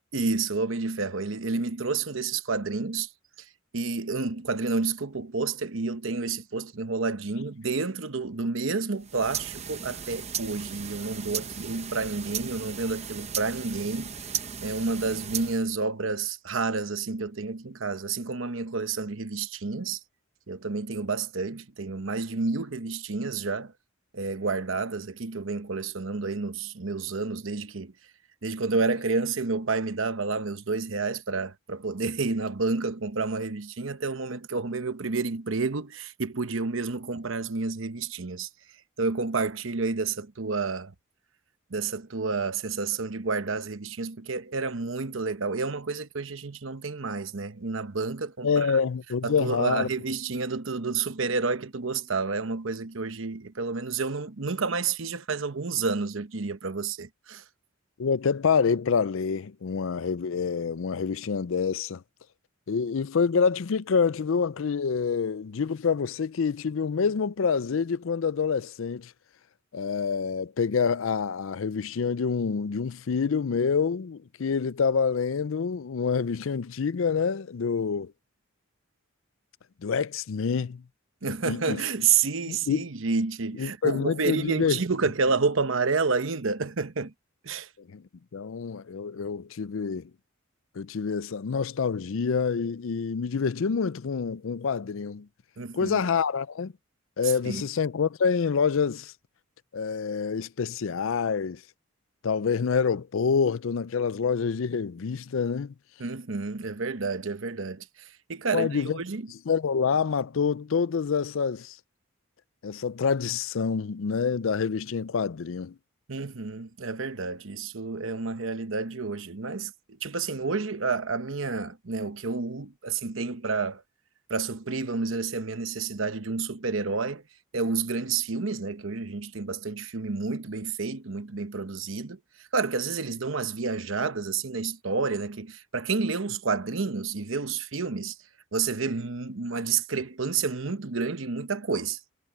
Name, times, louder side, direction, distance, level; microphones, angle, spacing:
voice 1, 0.1-3.1 3.7-14.1 14.6-20.0 20.5-23.7 24.1-27.9 28.4-38.5 39.0-40.9 41.7-48.7 49.2-57.4 81.2-87.1 87.4-87.7 95.6-96.0 97.4-97.6 106.0-107.8 108.3-109.3 116.1-119.7 120.0-123.8 124.3-127.2 127.5-132.2 132.5-138.2 138.5-142.0, right 4 dB, 70° right, 1.0 m, -30 dB
sound 1, 9.0-15.7, right 8 dB, 30° right, 0.8 m, -36 dB
voice 2, 48.4-49.9 58.0-62.0 62.7-69.1 69.7-78.1 79.8-80.8 81.5-81.8 82.5-82.9 83.5-84.8 87.8-88.0 88.3-90.1 90.8-95.3 95.7-96.7 97.2-99.1 99.7-101.6 102.2-105.7 108.5-109.0 109.3-111.8 112.6-115.7, left 5 dB, 70° left, 0.5 m, -27 dB
head